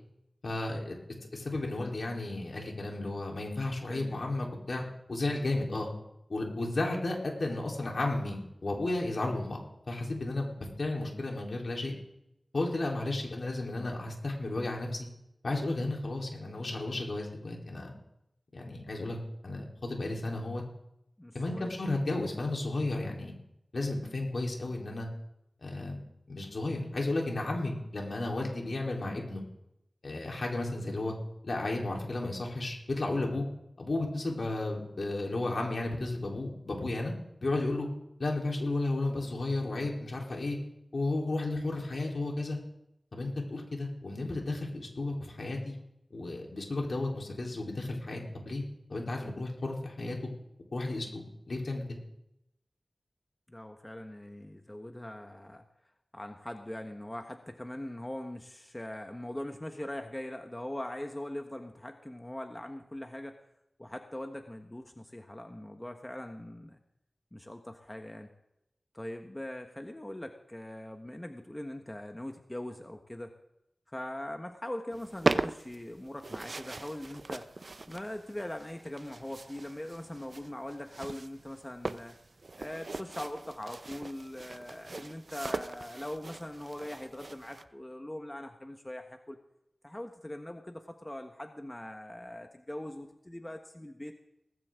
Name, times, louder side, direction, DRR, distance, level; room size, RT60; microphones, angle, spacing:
voice 1, 0.4-1.0 1.3-5.9 6.3-9.6 9.9-10.5 10.8-11.9 12.5-15.1 15.4-17.9 18.5-19.2 19.4-20.6 21.3-23.3 23.7-25.1 25.6-26.0 26.3-29.4 30.0-31.1 31.4-33.4 33.8-37.1 37.4-37.9 38.2-40.6 40.9-42.6 43.1-45.8 46.1-48.6 48.9-50.2 50.7-51.8, left 2 dB, 70° left, -1 dB, 3.8 m, -33 dB
voice 2, 3.9-4.2 21.2-21.9 24.0-24.2 53.5-55.7 56.1-63.4 63.8-66.8 67.3-68.3 68.9-73.3 73.9-77.5 77.9-82.2 82.6-89.4 89.8-94.1, left 1 dB, 20° left, 5 dB, 1.3 m, -41 dB
sound 1, 74.9-87.6, right 3 dB, 60° right, 0.6 m, -38 dB
18.5 x 15.0 x 3.8 m, 0.82 s
wide cardioid pair, 45°, 0 cm